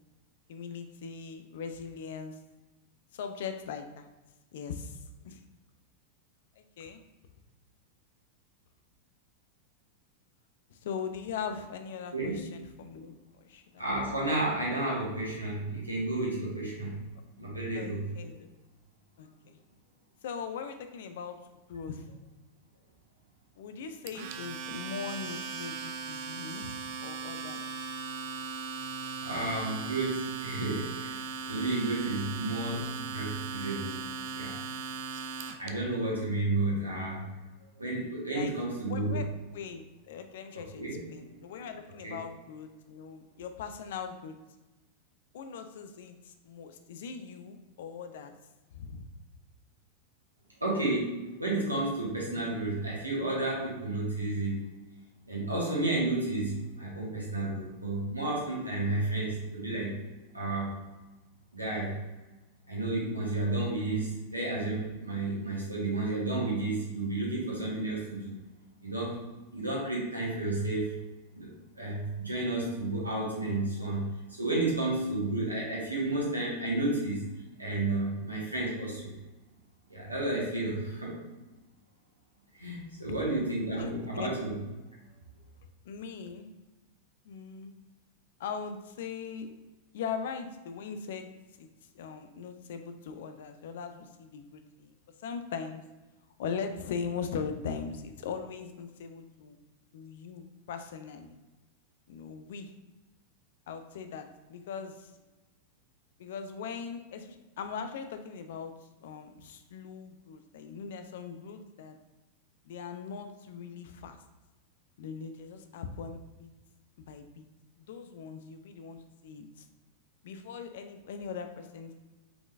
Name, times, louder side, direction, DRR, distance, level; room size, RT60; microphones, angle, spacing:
voice 1, 0.5-2.4 3.1-4.1 4.5-5.4 6.6-7.0 10.7-13.9 17.7-18.5 19.2-19.6 20.2-21.4 21.7-22.1 23.6-27.7 32.4-32.6 38.3-38.5 38.9-40.8 41.1-44.4 45.3-48.4 48.7-49.1 59.1-59.2 83.8-84.4 85.8-86.5 87.2-87.8 88.4-89.5 89.9-91.7 91.9-95.8 96.4-99.6 99.9-101.3 102.1-102.7 103.7-105.1 106.2-112.0 112.6-114.2 115.0-116.5 117.1-117.5 117.8-119.7 120.2-121.9, left 6 dB, 55° left, 7 dB, 0.4 m, -40 dB
voice 2, 13.8-17.0 17.4-18.0 29.2-31.1 31.5-33.9 34.3-34.5 35.6-37.3 37.8-39.2 40.8-41.0 42.0-42.1 50.6-54.6 55.3-60.0 60.3-60.7 61.5-62.0 62.7-68.3 68.8-69.1 69.5-70.9 71.3-74.1 74.4-77.3 77.6-79.1 79.9-81.1 82.5-84.6, right 2 dB, 85° right, -5 dB, 1.4 m, -31 dB
Domestic sounds home sounds, 24.1-35.7, right 5 dB, 50° right, 0.3 m, -38 dB
4.8 x 3.7 x 2.4 m, 1.1 s
figure-of-eight pair, 90°, 0 cm